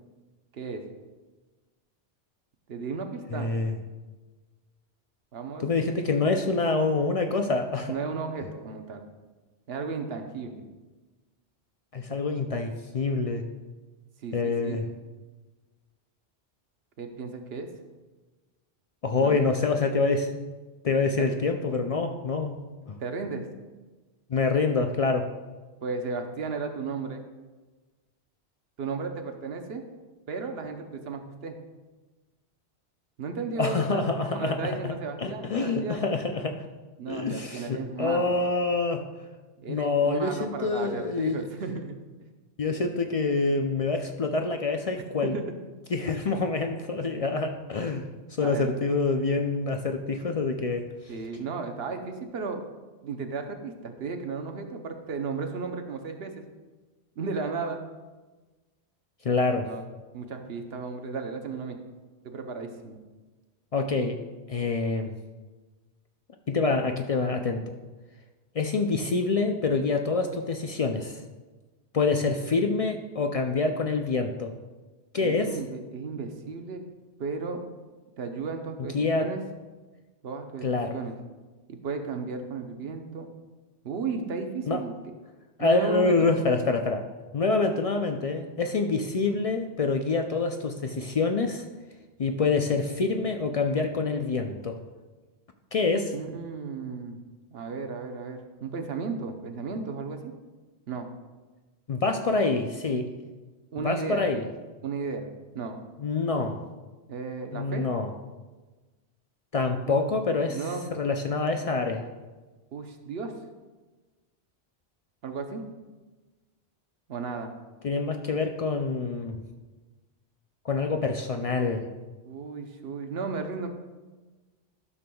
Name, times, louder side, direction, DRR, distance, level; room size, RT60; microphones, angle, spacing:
voice 1, 0.5-0.8 2.7-3.5 5.3-5.6 7.9-9.1 9.7-10.6 14.2-14.8 17.0-17.7 19.2-19.5 21.2-21.3 23.0-23.5 25.8-27.2 28.8-29.8 30.3-31.6 33.2-34.0 34.3-36.0 37.0-38.3 39.6-42.0 45.2-45.5 48.4-48.7 51.1-52.7 53.0-56.4 57.2-57.8 59.6-59.8 60.1-61.8 62.2-63.0 75.2-76.8 77.2-77.6 78.2-79.4 80.2-81.1 81.7-83.3 83.8-84.9 85.6-86.3 96.1-97.2 97.5-100.3 100.9-101.1 103.7-104.3 104.8-105.8 107.1-107.9 109.7-110.0 110.5-110.9 112.7-113.3 115.2-115.6 117.1-117.5 122.3-123.7, right 4 dB, 65° right, 5 dB, 1.0 m, -34 dB
voice 2, 3.3-3.8 5.6-7.9 11.9-13.4 14.3-14.9 19.0-20.4 20.8-22.6 22.9-23.0 24.3-25.3 33.6-34.9 35.2-36.6 37.1-39.0 39.7-41.5 42.6-45.3 45.9-48.1 48.3-50.9 59.2-59.7 63.7-64.2 64.5-65.1 66.5-67.6 68.6-71.2 71.9-74.5 75.1-75.5 78.9-79.3 80.6-81.0 84.7-84.8 85.6-87.0 87.3-91.7 92.2-94.8 95.7-96.1 101.9-103.1 103.8-104.5 106.0-106.6 107.5-108.1 109.5-110.6 111.0-112.0 117.8-119.4 120.6-121.9, left 3 dB, 60° left, 5 dB, 0.3 m, -26 dB
12.5 x 6.9 x 2.3 m, 1.3 s
omnidirectional pair, 1.1 m